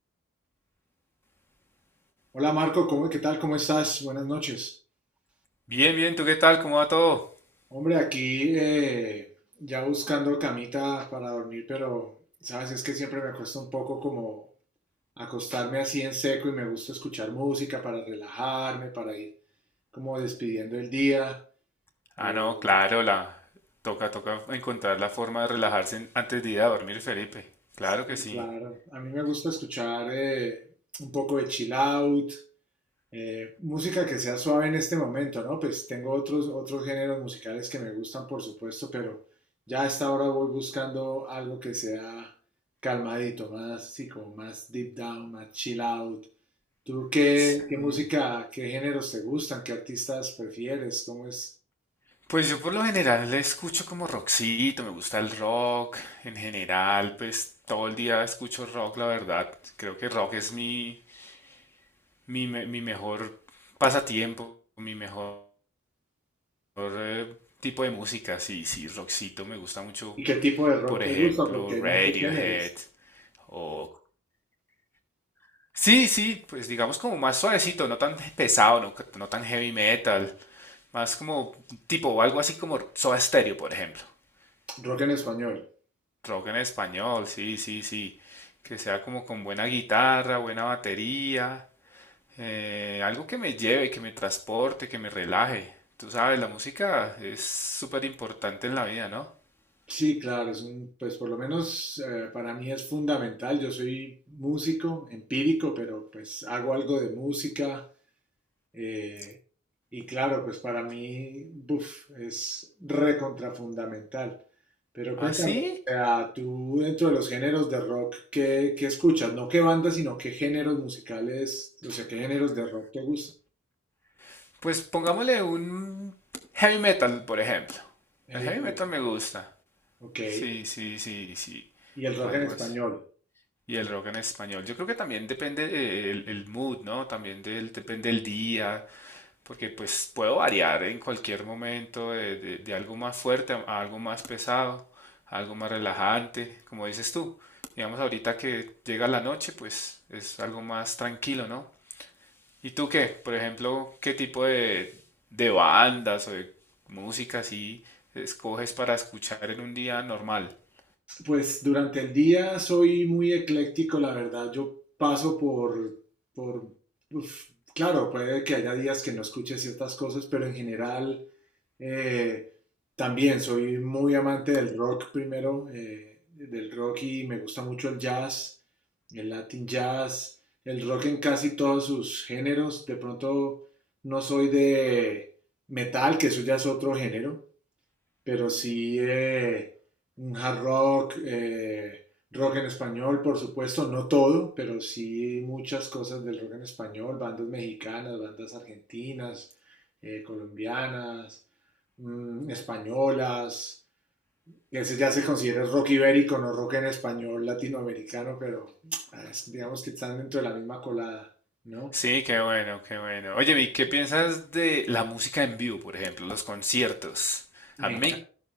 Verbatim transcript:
Hola Marco, ¿cómo, qué tal? ¿Cómo estás? Buenas noches. Bien, bien, ¿tú qué tal? ¿Cómo va todo? Hombre, aquí eh, ya buscando camita para dormir, pero sabes, es que siempre me cuesta un poco como acostarme así en seco y me gusta escuchar música para relajarme, para ir como despidiendo el día. Ah, no, Eh, claro, la toca, toca encontrar la forma de relajarse en- antes de ir a dormir, Felipe. Claro que sí, sí. claro, a mí me gusta escuchar eh, un poco de chill out, eh, música que sea suave en este momento, ¿no? Pues tengo otros, otros géneros musicales que me gustan, por supuesto, pero ya a esta hora voy buscando algo que sea calmadito, más, sí, como más deep down, más chill out. ¿Tú qué, qué Sí. música, qué géneros te gustan? ¿Qué artistas prefieres? ¿Cómo es? Pues yo por lo general le escucho como rockcito, me gusta el rock, en general, pues todo el día escucho rock, la verdad. Creo que rock es mi, mi, me- mi mejor pasatiempo, mi mejor eh, tipo de música. Sí, sí, rockcito, me gusta mucho, ¿Y qué tipo de por rock te gusta? Porque ejemplo, hay muchos Radiohead géneros. o... Sí, sí, pues digamos como más suavecito, no tan pesado, no, no tan heavy metal, más como tipo algo así como Soda Stereo, por ejemplo. Rock en español. Rock en español, sí, sí, sí. Que sea como con buena guitarra, buena batería, eh, algo que me lleve, que me transporte, que me relaje. Tú sabes, la música es súper importante en la vida, ¿no? Sí, claro, es un, pues por lo menos eh, para mí es fundamental. Yo soy músico empírico, pero pues hago algo de música. eh, y claro, pues para mí, buf, es recontra fundamental. Pero ¿Ah, cuéntame, o sí? sea, tú dentro de los géneros de rock, ¿qué, qué escuchas? No qué bandas, sino qué géneros musicales, o sea, qué géneros de rock te gustan. Pues pongámosle un heavy metal, por ejemplo. El Heavy heavy metal. metal me gusta. Ok. Sí, sí, sí, sí. Y el rock en Algo así. español. Y el rock en español. Yo creo que también depende eh, el, el mood, ¿no? También del, depende del día, porque pues puedo variar en cualquier momento de, de- de algo más fuerte a, a algo más pesado, a algo más relajante, como dices tú. Digamos, ahorita que llega la noche, pues es algo más tranquilo, ¿no? ¿Y tú qué? Por ejemplo, ¿qué tipo de, de bandas o de música así escoges para escuchar en un día normal? Pues durante el día soy muy ecléctico, la verdad. Yo paso por, por, uf, claro, puede que haya días que no escuche ciertas cosas, pero en general eh, también soy muy amante del rock primero, eh, del rock y me gusta mucho el jazz, el Latin jazz, el rock en casi todos sus géneros. De pronto no soy de metal, que eso ya es otro género, pero sí eh, un hard rock, eh, rock en español, por supuesto, no todo, pero sí muchas cosas del rock en español, bandas mexicanas, bandas argentinas, eh, colombianas, mm, españolas. Ese ya se considera rock ibérico, no rock en español latinoamericano, pero ah, es- digamos que están dentro de la misma colada, ¿no? Sí, qué bueno, qué bueno. Oye, ¿y qué piensas de la música en vivo, por ejemplo, los conciertos? A Me mí me encanta.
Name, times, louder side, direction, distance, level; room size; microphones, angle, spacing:
voice 1, 2.3-4.7 7.7-9.2 9.6-12.1 12.4-14.4 15.2-19.3 19.9-21.4 22.2-22.7 27.8-30.6 30.9-32.4 33.1-39.2 39.7-42.3 42.8-46.2 46.9-51.5 70.2-72.7 84.7-85.6 99.9-107.8 108.7-109.3 109.9-114.3 114.9-123.3 128.3-128.8 130.0-130.5 132.0-133.0 161.1-164.7 165.0-165.9 166.4-166.7 167.1-167.4 167.8-171.2 171.8-172.4 173.0-176.0 176.3-178.5 179.1-180.3 180.7-183.6 184.0-185.2 185.7-187.4 188.3-189.7 190.2-192.0 192.3-199.5 200.0-201.4 202.0-203.7 204.7-211.3 211.6-211.9 217.8-218.2, equal, 5° right, 1.4 m, -29 dB
voice 2, 5.7-7.2 22.2-23.4 23.8-27.5 27.8-28.4 47.4-47.5 47.8-48.0 52.3-59.4 59.8-61.6 62.3-63.3 63.8-65.4 66.8-67.3 67.6-70.1 70.9-72.8 73.2-73.3 73.5-73.9 75.7-84.1 86.2-91.6 91.9-92.1 92.4-95.7 96.0-99.3 115.2-115.7 124.2-126.1 126.5-127.9 128.3-129.5 130.3-131.6 132.2-132.7 133.7-139.3 139.6-151.6 151.9-152.1 152.6-154.9 155.3-156.4 156.9-160.5 211.9-218.2, left 1 dB, 10° left, 1.2 m, -28 dB
13.5 x 6.5 x 4.3 m
head